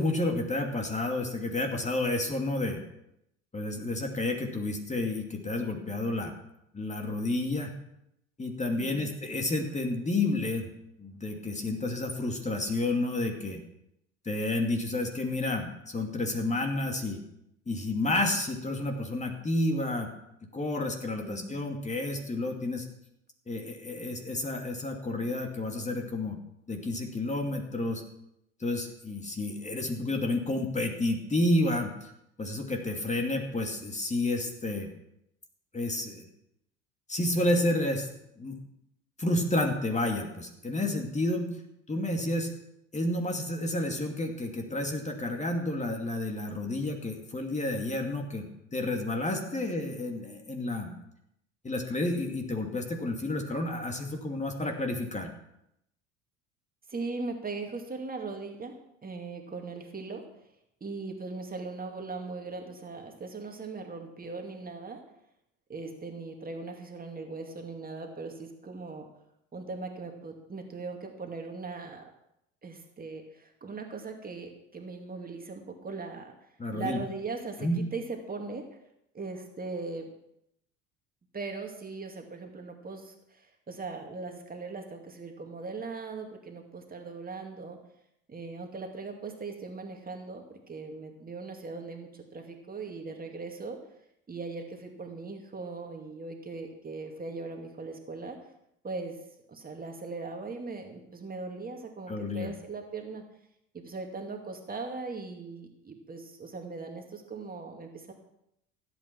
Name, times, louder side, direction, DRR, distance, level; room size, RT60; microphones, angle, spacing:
voice 1, 0.0-2.8 3.5-6.3 6.7-7.8 8.4-10.7 11.0-13.6 14.3-17.2 17.7-20.1 20.5-22.9 23.5-26.4 26.7-28.0 28.6-32.1 32.4-34.9 35.7-36.3 37.1-38.1 38.4-38.6 39.2-41.5 41.9-42.5 42.9-50.9 51.6-55.3 76.6-77.0 77.6-77.8 102.1-102.5, left 2 dB, 20° left, 4 dB, 2.5 m, -30 dB
voice 2, 8.8-9.1 21.2-21.6 49.5-49.7 56.9-58.7 59.0-60.5 60.8-65.0 65.7-69.1 69.5-72.1 72.6-76.3 76.7-78.7 79.1-80.1 81.3-87.8 88.3-93.8 94.3-98.4 98.8-99.2 99.5-103.2 103.7-108.1, right 3 dB, 25° right, 3 dB, 2.4 m, -39 dB
16.0 x 8.6 x 6.0 m, 0.79 s
hypercardioid pair, 70°, 37 cm